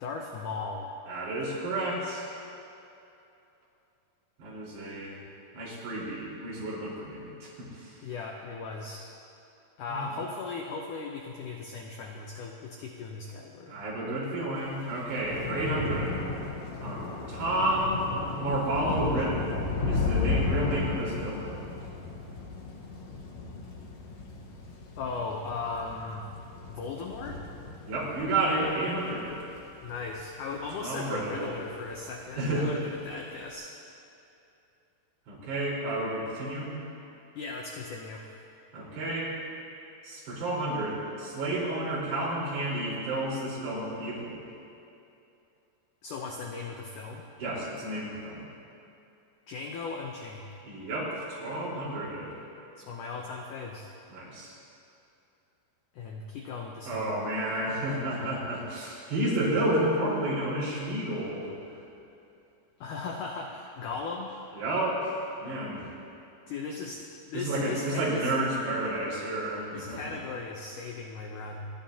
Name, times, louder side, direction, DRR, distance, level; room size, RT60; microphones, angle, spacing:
voice 1, 0.0-0.9 8.0-9.1 9.8-13.8 25.0-26.3 26.7-27.4 29.8-33.8 37.3-38.3 46.0-47.2 49.5-50.5 52.8-53.9 55.9-57.1 57.5-57.7 62.8-64.3 66.5-68.3 69.7-71.7, left 4 dB, 85° left, 1 dB, 1.8 m, -37 dB
voice 2, 1.1-2.3 4.4-5.2 5.5-7.9 9.9-10.0 13.7-16.2 16.8-18.0 18.3-21.6 27.8-29.4 30.8-31.5 32.4-32.7 35.3-36.8 38.7-39.3 40.0-44.4 47.4-48.4 50.6-52.3 54.1-54.5 56.8-61.5 64.5-65.1 65.4-65.8 67.3-70.0, right 1 dB, 80° right, -8 dB, 6.3 m, -31 dB
Thunder / Rain, 14.6-31.2 31.6-32.0 32.3-32.5, left 3 dB, 65° left, 1.8 m, -34 dB
27.5 x 11.5 x 2.8 m, 2.7 s
omnidirectional pair, 4.7 m